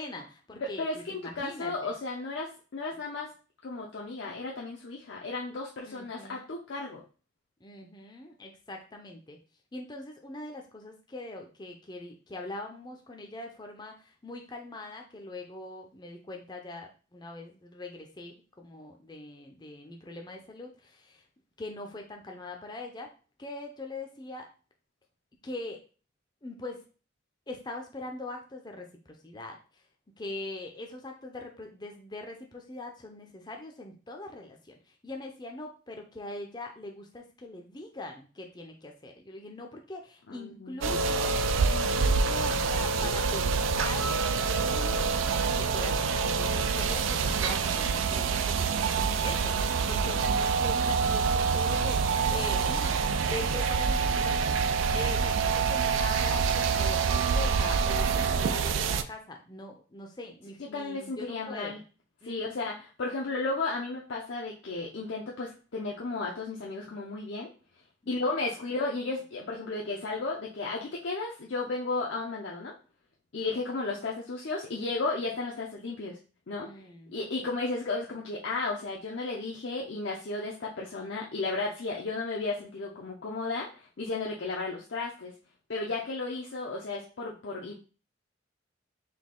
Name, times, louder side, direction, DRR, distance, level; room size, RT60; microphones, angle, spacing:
voice 1, 0.0-1.9 5.9-6.5 7.6-9.4 9.7-21.2 21.6-23.1 23.4-24.5 25.4-25.8 26.4-26.8 27.5-29.8 30.2-53.0 53.2-61.8 62.2-62.6 68.0-68.4 73.4-73.7 76.6-77.1, left 2 dB, 20° left, 2 dB, 0.5 m, -42 dB
voice 2, 0.6-3.3 3.6-7.0 40.3-40.8 60.7-61.8 62.2-67.5 68.1-72.7 73.3-76.2 76.5-76.7 77.1-85.3 85.7-87.7, left 3 dB, 65° left, -2 dB, 0.6 m, -34 dB
sound 1, 40.8-59.0, right 5 dB, 75° right, 0.3 m, -26 dB
4.1 x 2.8 x 3.6 m, 0.37 s
head